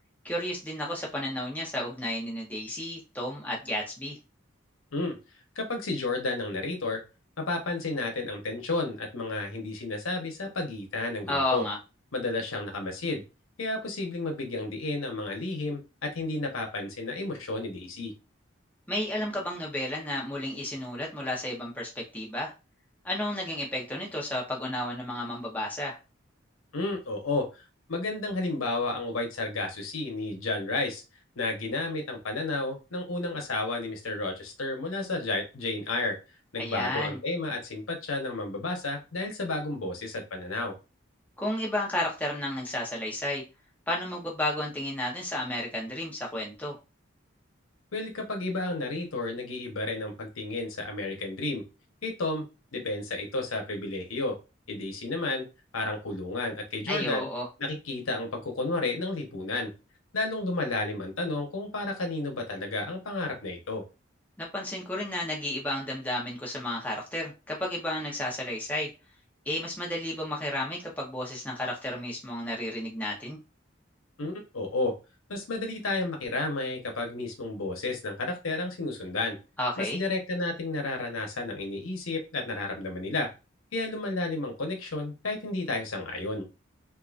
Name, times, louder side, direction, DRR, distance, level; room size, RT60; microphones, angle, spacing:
voice 1, 0.2-4.2 11.3-11.8 18.9-22.5 23.0-26.0 36.6-37.2 41.4-43.4 43.9-46.8 56.9-57.5 64.4-68.9 69.5-73.4 79.6-80.0, left 1 dB, 10° left, -2 dB, 0.9 m, -32 dB
voice 2, 5.6-7.0 7.4-11.6 12.1-13.2 13.6-18.1 26.7-27.6 27.9-31.0 31.4-36.2 36.5-40.7 47.9-51.6 52.0-52.4 52.7-54.4 54.7-55.4 55.7-57.3 57.6-59.7 60.1-63.8 74.2-74.9 75.3-79.4 79.8-83.3 83.7-86.5, left 2 dB, 90° left, 3 dB, 1.0 m, -32 dB
3.7 x 2.6 x 2.5 m, 0.29 s
head